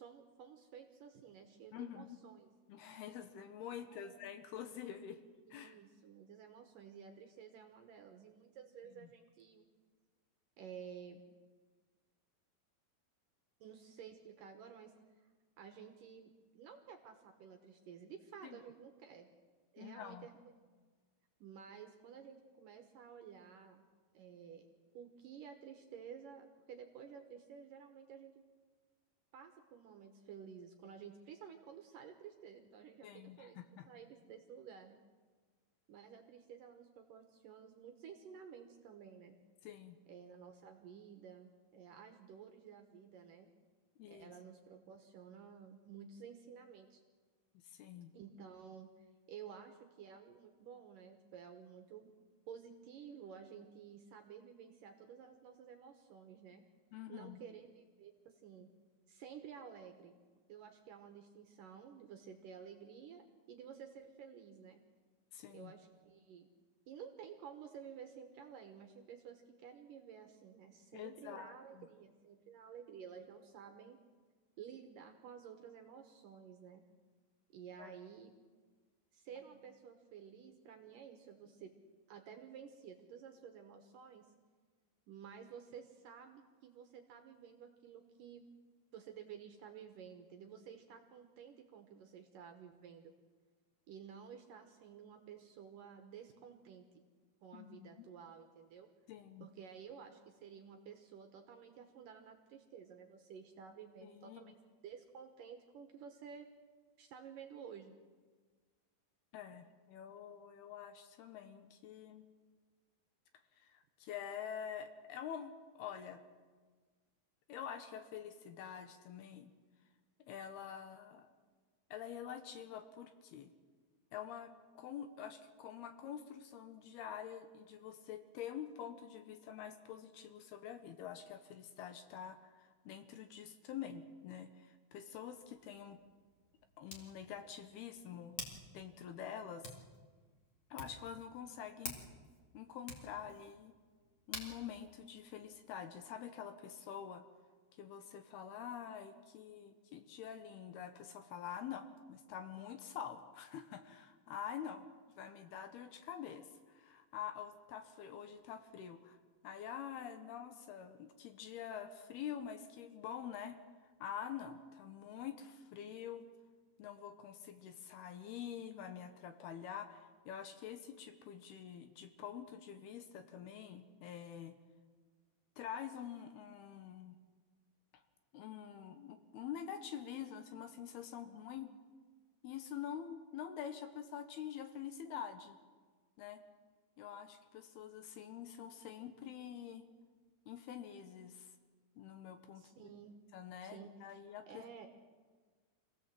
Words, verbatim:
som, fomos feitos assim, né? Cheio de Uhum. emoções. Muitas, né, inclusive. Isso, muitas emoções, e a tristeza é uma delas. E muitas vezes a gente, é, não sei explicar agora, mas a gente não quer passar pela tristeza. De fato, a Sim. gente não quer. É, realmente é Não. ruim. Mas quando a gente começa a olhar é, o que a tristeza, porque depois da tristeza, geralmente a gente passa por momentos felizes, quando a gente, principalmente quando sai da tristeza, então a gente já fica Sim. feliz por sair desse, desse lugar, né? Mas a tristeza, ela nos proporciona muitos ensinamentos também, né? Sim. É, na nossa vida, é, as dores da vida, né? É, ela Isso. nos proporciona muitos ensinamentos. Sim. Então, eu acho que é algo muito bom, né? Tipo, é algo muito positivo a gente saber vivenciar todas as nossas emoções, né? Não Uhum. querer viver, tipo assim, sempre alegre. Eu acho que há uma distinção de você ter alegria e de você ser feliz, né? Eu Sim. acho que. E não tem como você viver sempre alegre, mas tem pessoas que querem viver assim, né? Sempre na Exato. alegria, sempre na alegria. Elas não sabem lidar com as outras emoções, né? E aí, ser uma pessoa feliz, pra mim é isso, é você até vivencia todas as suas emoções, mas você sabe que você tá vivendo aquilo que você deveria estar vivendo, entendeu? Você está contente com o que você está vivendo e não está sendo uma pessoa descontente com a vida Uhum. atual, entendeu? Sim. Porque aí eu acho que seria uma pessoa totalmente afundada na tristeza, né? Você está vivendo totalmente Sim. descontente com o que você está vivendo hoje. É, eu, eu acho também que, que é, é um. Olha, eu acho que a felicidade também, ela, ela é relativa porque é uma, con- eu acho que como uma construção diária e de você ter um ponto de vista mais positivo sobre a vida. Eu acho que a felicidade está dentro disso também, né? Pessoas que têm um um negativismo dentro delas, eu acho que elas não conseguem encontrar ali um momento de felicidade. Sabe aquela pessoa que você fala, ai, que, que dia lindo. Aí a pessoa fala, ah, não, mas tá muito sol. Ai, não, vai me dar dor de cabeça. Ah, ou tá frio, hoje tá frio. Aí, ah, nossa, que dia frio, mas que bom, né? Ah, não, tá muito frio, não vou conseguir sair, vai me atrapalhar. Eu acho que esse tipo de, de ponto de vista também é, traz um, um, um, um negativismo, assim, uma sensação ruim. E isso não, não deixa a pessoa atingir a felicidade, né? Eu acho que pessoas assim são sempre infelizes, no meu ponto de vista, Sim, né? E sim. aí a pessoa. É,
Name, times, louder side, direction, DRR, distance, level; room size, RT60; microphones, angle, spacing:
voice 1, 0.0-2.5 3.7-4.3 5.5-9.7 10.6-11.2 13.6-15.3 15.6-19.3 19.7-20.4 21.4-23.8 24.1-24.7 24.9-28.3 29.3-33.6 33.9-35.0 35.9-39.4 40.1-43.5 44.1-47.0 48.1-52.1 52.5-56.6 57.1-58.7 59.1-60.1 60.5-64.8 65.5-66.5 66.9-74.0 74.6-76.8 77.5-78.3 79.1-81.7 82.1-84.3 85.1-88.4 88.9-93.1 93.9-97.0 97.4-98.9 99.4-104.6 104.8-106.5 107.0-107.9 192.6-193.2 193.6-194.2 194.5-194.9, right 7 dB, 65° right, 5 dB, 2.3 m, -53 dB
voice 2, 1.7-2.2 2.7-5.2 5.5-5.8 18.4-18.6 19.8-20.3 33.0-33.9 39.6-40.0 44.0-44.3 47.6-48.1 56.9-57.4 65.3-65.7 70.9-71.9 77.8-78.0 97.5-98.1 99.1-99.5 104.0-104.5 109.3-112.3 113.6-116.2 117.5-119.5 120.3-121.3 121.9-123.5 124.1-136.0 136.8-138.4 138.7-139.7 140.7-142.0 142.5-143.8 144.3-147.2 147.7-154.9 155.2-159.2 159.4-163.6 164.0-166.2 166.8-174.6 175.6-177.2 178.3-181.7 182.4-185.6 186.2-186.4 187.0-189.9 190.5-191.5 192.0-192.9 193.3-194.7, left 9 dB, 75° left, 8 dB, 2.8 m, -47 dB
Hands, 135.3-146.0, left 2 dB, 35° left, 2.3 m, -52 dB
25.5 x 17.0 x 7.6 m, 1.5 s
omnidirectional pair, 5.0 m